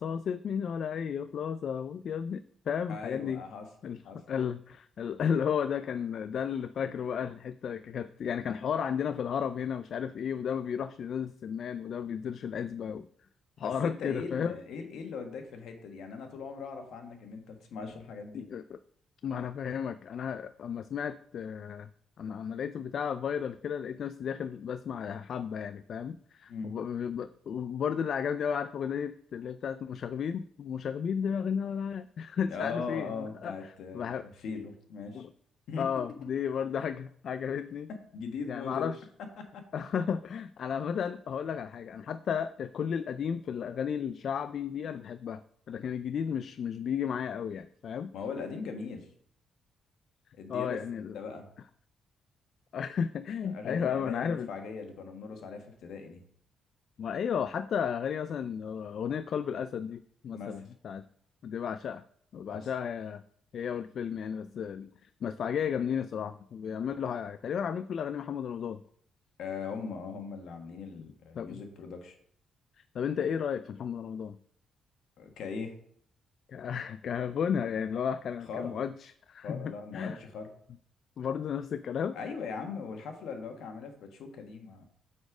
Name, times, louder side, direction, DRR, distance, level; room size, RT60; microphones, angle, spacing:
voice 1, 0.0-3.4 3.8-4.0 4.3-13.1 13.6-14.6 18.3-18.8 19.2-21.9 22.2-34.2 35.1-35.3 35.8-37.9 38.4-39.0 39.7-45.4 45.7-48.1 50.5-51.2 52.7-54.5 57.0-61.1 61.4-62.0 62.3-63.2 63.5-68.8 71.4-71.6 72.9-74.4 76.5-80.2 81.2-82.2, left 7 dB, 60° left, 12 dB, 0.3 m, -33 dB
voice 2, 2.9-3.7 4.0-4.2 13.6-18.4 26.5-26.7 32.4-35.3 35.7-35.8 38.1-38.9 39.4-39.6 48.1-49.1 50.3-50.8 51.1-51.5 53.4-56.2 60.3-60.6 62.5-62.7 69.4-72.2 75.2-75.8 78.5-78.7 79.4-80.5 82.1-84.9, left 5 dB, 75° left, 5 dB, 1.4 m, -40 dB
8.1 x 4.3 x 4.9 m, 0.63 s
cardioid pair, 90°, 0 cm